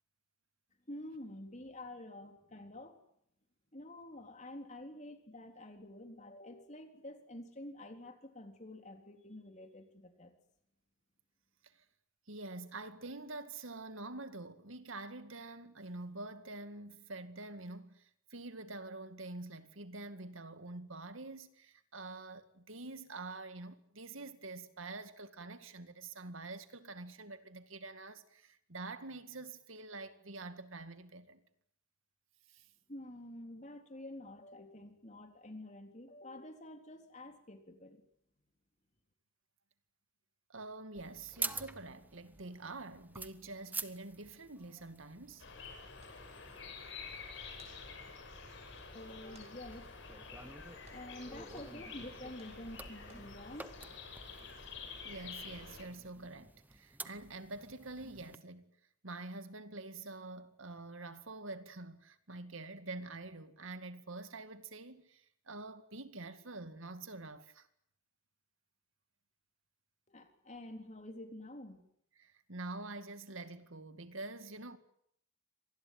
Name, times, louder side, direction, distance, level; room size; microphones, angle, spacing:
voice 1, 0.9-3.0 3.7-10.3 32.9-38.0 48.9-49.9 50.9-53.7 70.1-71.8, left 1 dB, 35° left, 3.7 m, -49 dB
voice 2, 12.3-31.4 32.5-32.7 40.5-45.5 55.0-58.7 59.0-67.7 72.2-74.8, right 2 dB, 75° right, 2.1 m, -46 dB
sound 1, 41.0-58.4, right 3 dB, 10° right, 0.9 m, -49 dB
sound 2, 45.4-55.8, left 4 dB, 60° left, 7.3 m, -49 dB
sound 3, 46.0-46.2 47.3-47.8 48.3-48.4 49.3-49.5 49.8-49.9 50.9-51.0 51.6-51.7 52.4-52.5 53.1-53.2 53.7-53.9, right 4 dB, 30° right, 6.2 m, -63 dB
25.5 x 20.0 x 9.4 m
head